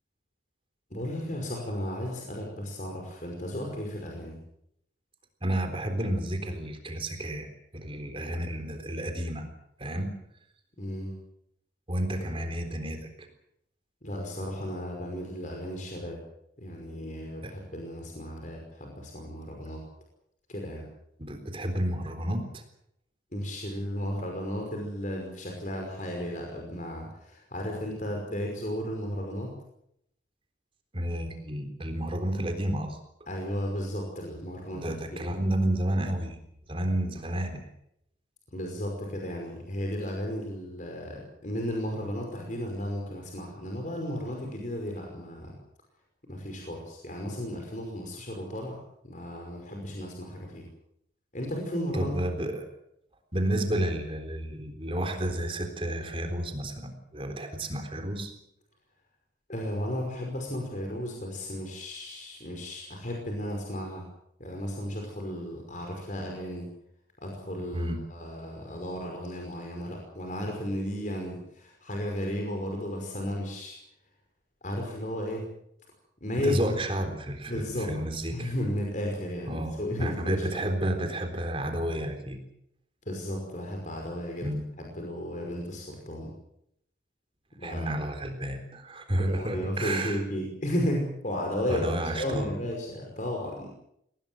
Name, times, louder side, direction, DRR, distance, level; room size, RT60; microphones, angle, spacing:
voice 1, 0.9-4.4 10.8-11.2 14.0-16.2 16.6-19.8 20.5-20.9 23.3-29.5 33.3-35.0 38.5-45.6 46.3-50.7 51.3-52.1 59.5-64.1 64.4-66.7 67.2-73.8 74.6-75.5 76.2-76.6 77.5-77.9 78.3-80.6 83.1-84.5 84.8-86.3 87.6-87.9 89.2-91.9 92.1-93.7, equal, 45° left, 1 dB, 5.3 m, -34 dB
voice 2, 5.4-7.5 7.7-9.5 9.8-10.1 11.9-13.3 17.4-17.5 21.2-22.6 30.9-33.0 34.7-36.4 36.7-37.6 51.9-52.7 53.3-58.3 67.7-68.0 76.4-78.5 79.5-82.4 84.4-84.6 87.6-90.2 91.7-92.5, right 1 dB, 30° right, 5 dB, 3.8 m, -31 dB
24.5 x 18.0 x 7.8 m, 0.75 s
head